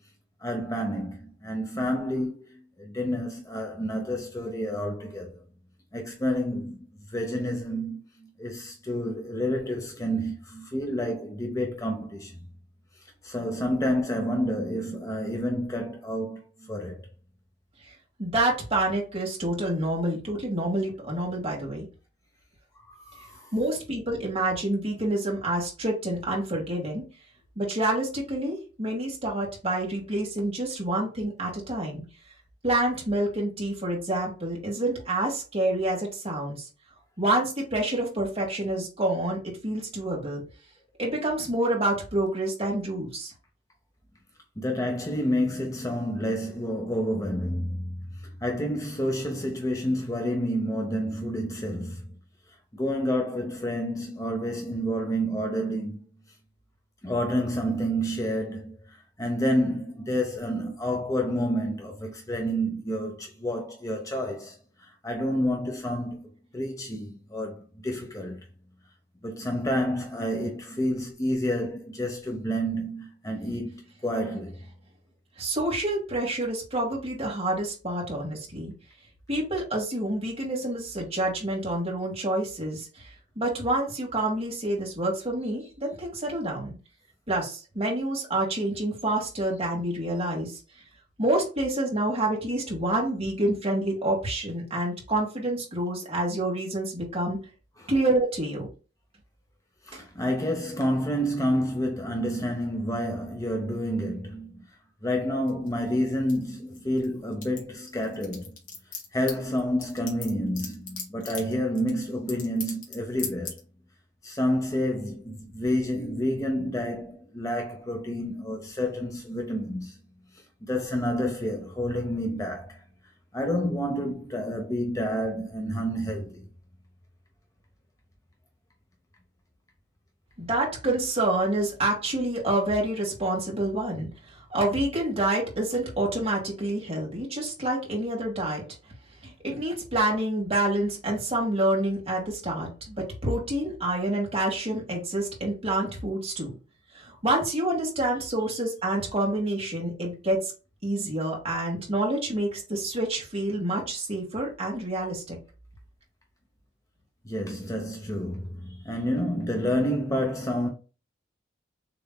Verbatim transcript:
I'll panic. And family dinners are another story altogether. Explaining veganism is to relatives can feel like debate competition. So sometimes I wonder if I even cut out for it. That panic is total normal, totally normally normal by the way. Most people imagine veganism as strict and unforgiving, but realistically, many start by replacing just one thing at a time. Plant milk and tea, for example, isn't as scary as it sounds. Once the pressure of perfection is gone, it feels doable. It becomes more about progress than rules. That actually makes it sound less o- overwhelming. I think social situations worry me more than food itself. Going out with friends, always involving orderly, ordering something shared, and then there's an awkward moment of explaining your ch- what your choice. I don't want to sound preachy or difficult, but sometimes I, it feels easier just to blend and eat quietly. Social pressure is probably the hardest part, honestly. People assume veganism is a judgment on their own choices, but once you calmly say this works for me, then things settle down. Plus, menus are changing faster than we realize. Most places now have at least one vegan friendly option, and confidence grows as your reasons become clearer to you. I guess confidence comes with understanding why you're doing it. Right now, my reasons feel a bit scattered. Health sounds convenience, but I hear mixed opinions everywhere. Some say vegan, vegan diet lack protein or certain vitamins. That's another fear holding me back. I don't want to uh, be tired and unhealthy. That concern is actually a very responsible one. A vegan diet isn't automatically healthy, just like any other diet. It needs planning, balance, and some learning at the start. But protein, iron, and calcium exist in plant foods too. Once you understand sources and combination, it gets easier, and knowledge makes the switch feel much safer and realistic. Yes, that's true. And you know, the learning part sounds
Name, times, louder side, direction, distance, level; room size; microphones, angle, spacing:
voice 1, 0.4-5.4 5.9-6.8 7.1-12.4 13.2-17.0 22.9-23.5 44.6-48.0 48.4-52.2 52.7-56.0 57.0-64.5 65.0-66.3 66.5-68.4 69.2-73.7 74.0-74.6 99.9-104.7 105.0-108.5 109.1-113.6 114.2-119.9 120.6-122.8 123.3-126.5 157.2-160.7, equal, 20° left, 0.8 m, -29 dB
voice 2, 18.2-21.9 23.5-27.0 27.6-32.0 32.6-36.7 37.2-40.4 41.0-43.3 75.4-78.7 79.3-83.1 83.4-86.7 87.3-90.6 91.2-97.4 97.9-98.7 99.9-100.0 130.4-134.1 134.5-138.6 139.2-146.5 146.9-150.5 150.8-155.4, right 1 dB, 35° right, 2.3 m, -28 dB
sound 1, 105.5-107.1 107.3-112.9 113.2-113.6, left 6 dB, 45° left, 1.9 m, -37 dB
6.9 x 3.5 x 2.2 m
head